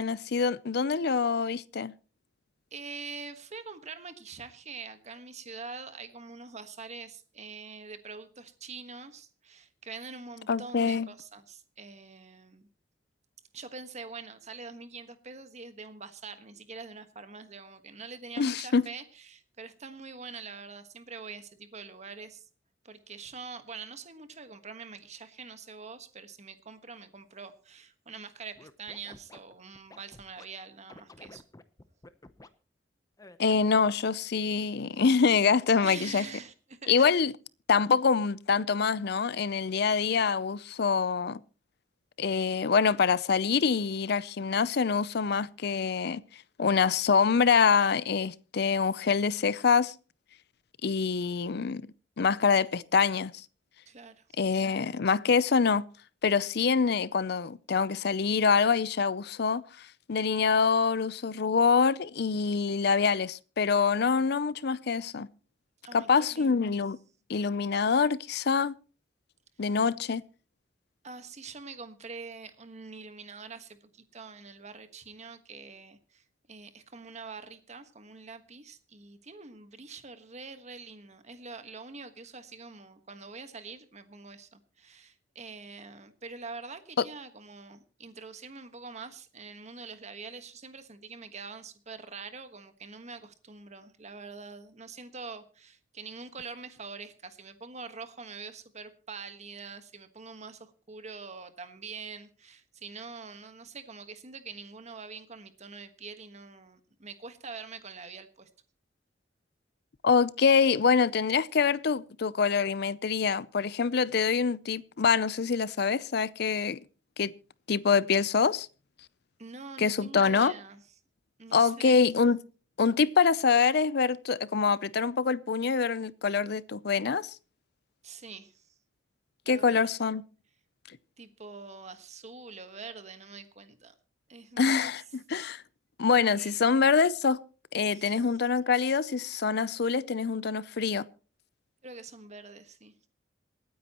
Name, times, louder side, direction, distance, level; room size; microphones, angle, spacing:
voice 1, 0.0-1.9 10.5-11.1 18.4-18.8 33.4-36.3 36.9-37.3 37.7-41.4 42.2-46.2 46.6-49.9 50.8-51.8 52.2-53.3 54.4-55.8 56.2-59.6 60.1-65.3 65.9-67.0 67.3-68.7 69.6-70.2 110.0-116.8 117.2-117.3 117.7-118.7 119.8-120.5 121.5-122.4 122.8-127.3 129.5-130.2 134.6-135.0 135.3-135.6 136.0-137.4 137.7-141.0, left 5 dB, 60° left, 0.5 m, -25 dB
voice 2, 2.7-12.7 13.5-22.5 22.8-31.4 34.9-35.0 35.8-36.9 53.8-54.4 65.8-66.8 69.6-69.7 71.0-108.5 119.4-120.8 121.4-122.0 128.0-128.7 129.4-129.9 131.2-133.9 134.3-134.9 136.3-136.8 137.9-138.5 141.8-143.1, right 4 dB, 40° right, 1.4 m, -45 dB
Scratching (performance technique), 28.5-30.5 30.9-32.5 33.2-33.8, left 2 dB, 20° left, 0.8 m, -51 dB
27.0 x 9.5 x 3.0 m
head